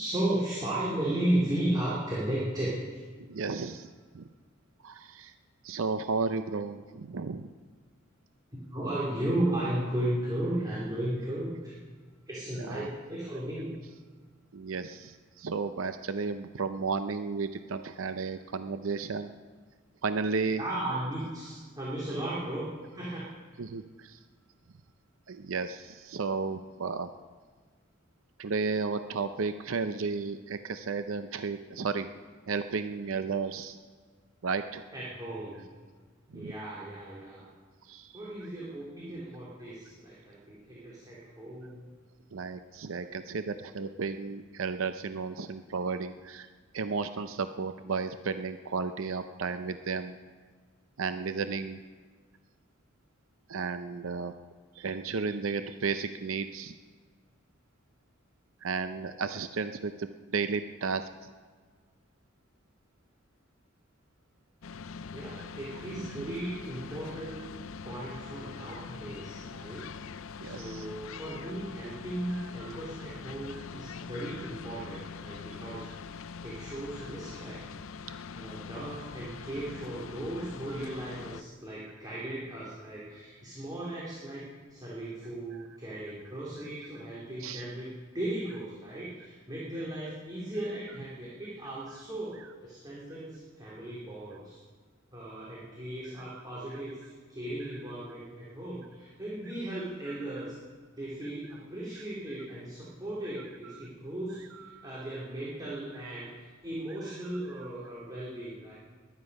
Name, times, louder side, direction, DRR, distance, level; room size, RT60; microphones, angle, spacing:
voice 1, 0.0-2.8 8.7-11.7 12.3-13.7 20.6-22.7 22.9-23.5 34.9-35.6 36.3-37.5 38.1-41.8 65.1-67.6 67.8-69.9 70.4-77.6 78.3-84.4 84.7-94.6 95.1-100.5 100.9-108.7, right 1 dB, 20° right, -7 dB, 3.0 m, -36 dB
voice 2, 3.3-4.3 4.8-5.3 5.6-7.5 12.7-12.9 14.5-19.3 20.0-20.6 23.6-24.2 25.3-27.1 28.4-32.1 32.5-33.8 34.4-34.8 36.3-36.5 37.9-38.1 42.3-46.5 46.7-50.2 51.0-51.8 53.5-54.3 54.8-56.7 58.6-61.3 66.0-66.3 70.4-70.9 72.6-72.7 87.4-87.6 96.3-96.4 104.7-104.9, right 4 dB, 85° right, 10 dB, 0.6 m, -33 dB
delaware approachingshore, 64.6-81.4, left 5 dB, 90° left, 0.5 m, -43 dB
21.5 x 9.8 x 5.4 m, 1.5 s
head